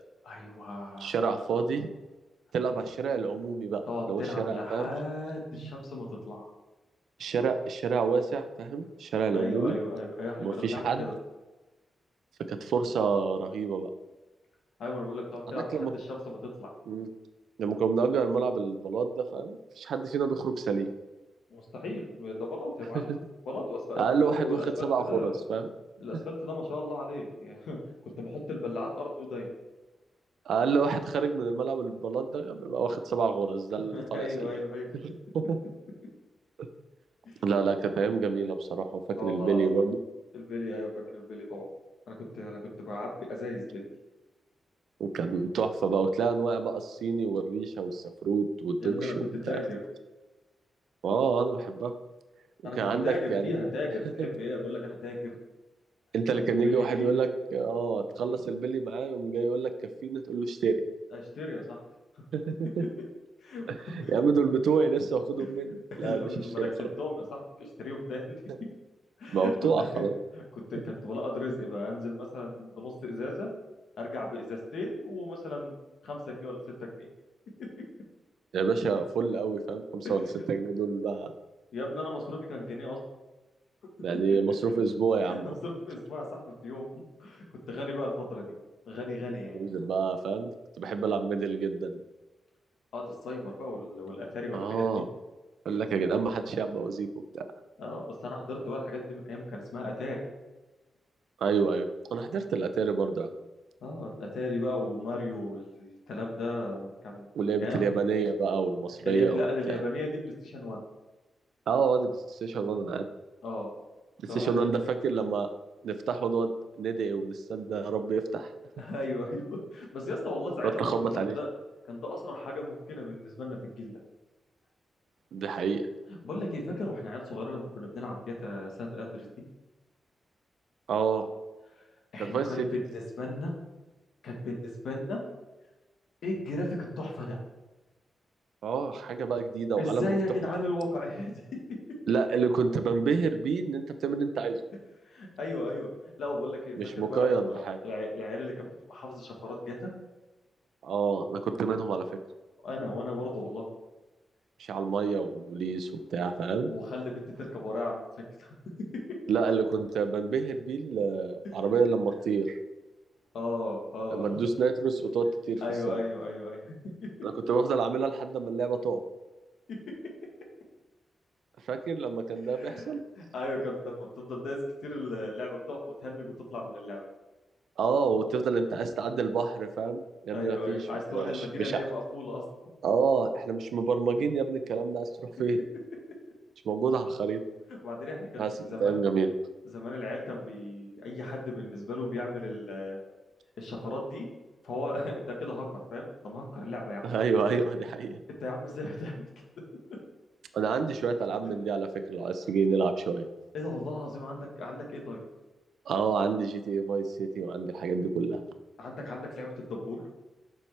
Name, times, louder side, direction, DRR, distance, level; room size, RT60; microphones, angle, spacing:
voice 1, 0.2-1.1 3.9-6.5 9.3-11.1 14.8-16.7 21.5-23.1 23.4-25.3 26.0-27.8 28.2-29.5 33.9-34.9 37.2-37.3 39.2-39.8 40.3-41.7 42.1-43.8 48.8-49.2 49.4-49.8 52.6-52.8 53.0-55.3 56.3-57.1 61.1-61.8 63.4-63.7 64.0-64.3 65.9-66.7 67.0-68.2 69.2-69.5 69.8-70.0 70.3-70.4 70.7-73.5 74.0-75.7 76.0-77.1 81.7-83.0 84.3-84.4 85.6-88.4 88.9-89.6 92.9-94.8 97.8-100.2 103.8-107.9 109.0-110.8 113.4-113.7 114.3-114.9 118.8-121.5 121.8-123.9 126.1-129.3 131.8-131.9 132.1-133.6 134.2-135.2 136.2-137.4 139.8-141.3 145.0-145.9 146.2-149.9 152.6-153.6 156.6-158.1 158.4-158.6 163.3-164.3 165.6-166.8 167.0-167.1 172.4-172.9 173.2-177.0 180.3-182.4 187.7-189.0 189.7-193.0 193.6-194.2 194.6-197.1 198.4-199.2 203.5-205.2 208.8-210.1, left 2 dB, 85° left, 0 dB, 1.4 m, -36 dB
voice 2, 1.0-1.9 2.5-3.8 4.1-4.9 5.5-5.7 7.2-9.8 10.4-11.1 12.5-13.9 15.7-15.9 16.9-17.1 17.6-20.9 22.9-23.2 24.0-25.7 30.5-34.3 35.3-35.6 37.4-40.0 45.0-49.2 51.0-51.9 52.8-53.5 54.2-54.3 56.1-59.7 60.0-60.8 62.3-62.8 63.7-66.2 66.6-66.7 69.3-70.1 78.5-81.3 84.0-85.5 89.5-90.5 90.8-92.0 94.5-95.1 95.7-97.1 97.3-97.4 101.4-103.3 107.4-109.8 111.7-113.1 114.3-115.5 115.8-118.5 120.6-121.4 125.3-125.8 130.9-131.3 132.2-132.5 138.6-140.1 142.1-144.6 146.8-147.8 150.8-152.0 154.6-156.7 159.3-162.6 164.1-165.6 165.9-166.0 167.2-169.0 171.7-173.0 177.8-180.8 181.1-181.8 182.8-185.6 186.7-187.4 188.4-188.5 188.8-189.3 197.0-198.2 200.5-203.3 205.9-208.4, right 5 dB, 90° right, 8 dB, 0.5 m, -28 dB
7.1 x 4.5 x 3.3 m, 1.1 s
wide cardioid pair, 155°, 0 cm